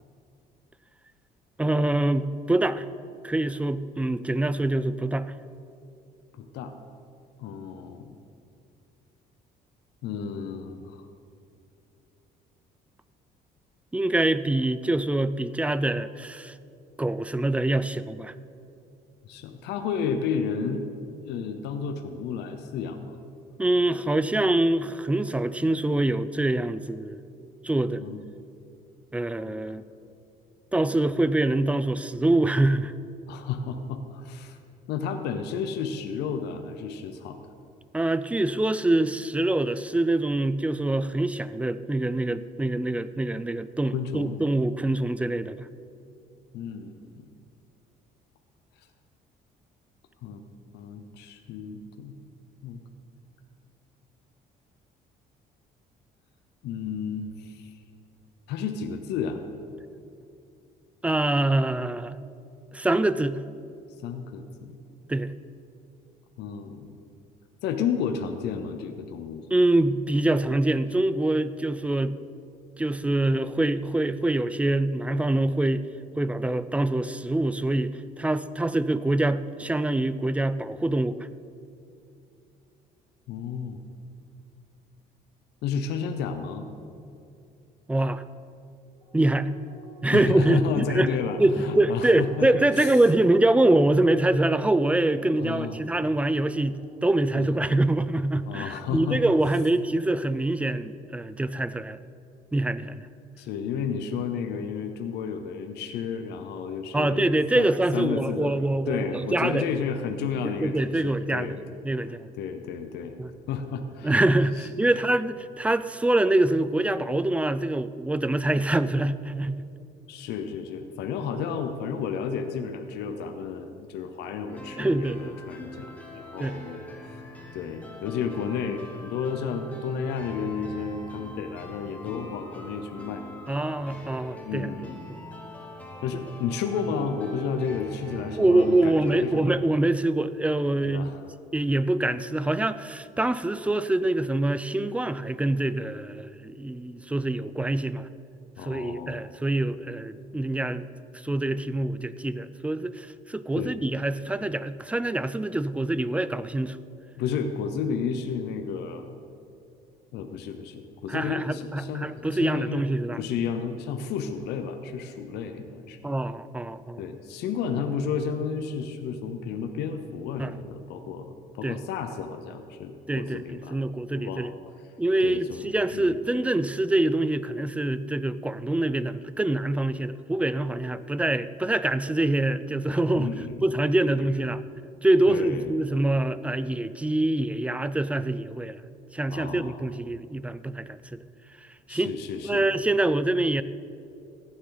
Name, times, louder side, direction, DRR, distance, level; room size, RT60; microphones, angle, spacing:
voice 1, 1.6-2.9 3.2-5.3 13.9-16.5 17.0-18.3 23.6-27.2 27.6-28.0 29.1-29.8 30.7-32.9 37.9-45.7 61.0-62.2 62.7-63.4 65.1-65.3 69.5-72.2 72.8-75.8 76.2-81.3 87.9-88.2 89.1-89.5 90.0-91.1 91.4-102.0 102.5-103.1 106.9-109.6 110.6-111.5 111.8-112.3 113.2-113.3 114.0-119.6 124.8-125.3 126.4-126.6 133.5-134.7 138.4-141.1 141.5-148.1 148.6-150.8 151.2-156.8 161.1-163.2 166.0-167.0 170.4-170.5 171.6-171.8 173.1-173.4 173.7-174.5 175.0-183.3 183.6-184.6 185.0-188.8 189.1-191.2 191.9-192.1 192.4-193.6, right 2 dB, 10° right, 14 dB, 0.3 m, -25 dB
voice 2, 6.4-6.7 7.4-8.1 10.0-11.0 19.2-23.2 28.0-28.2 29.4-29.6 33.3-34.6 34.9-37.4 43.9-44.4 46.5-47.3 50.2-50.4 50.7-52.2 52.6-52.8 56.6-57.7 58.5-59.4 64.0-64.8 66.4-67.0 67.6-69.4 83.3-83.8 85.6-86.7 90.1-92.5 92.8-92.9 95.4-95.8 97.4-97.5 98.5-99.2 103.4-107.3 107.5-107.7 107.9-111.6 112.0-113.1 113.5-114.2 114.6-114.7 120.1-127.2 127.5-133.3 134.4-135.0 136.0-139.5 140.8-141.2 148.6-149.2 153.6-153.7 157.2-159.1 160.1-162.8 163.1-166.0 167.0-173.8 174.1-174.5 175.2-176.2 183.1-183.7 184.0-184.3 185.3-185.7 189.3-189.9 191.9-192.7, left 6 dB, 80° left, 6 dB, 0.8 m, -32 dB
sound 1, 89.0-99.8 100.2-100.3, left 1 dB, 50° right, 2.8 m, -45 dB
sound 2, 124.5-139.5, left 1 dB, 10° left, 1.6 m, -43 dB
14.5 x 9.6 x 4.0 m, 2.6 s
cardioid pair, 110°, 17 cm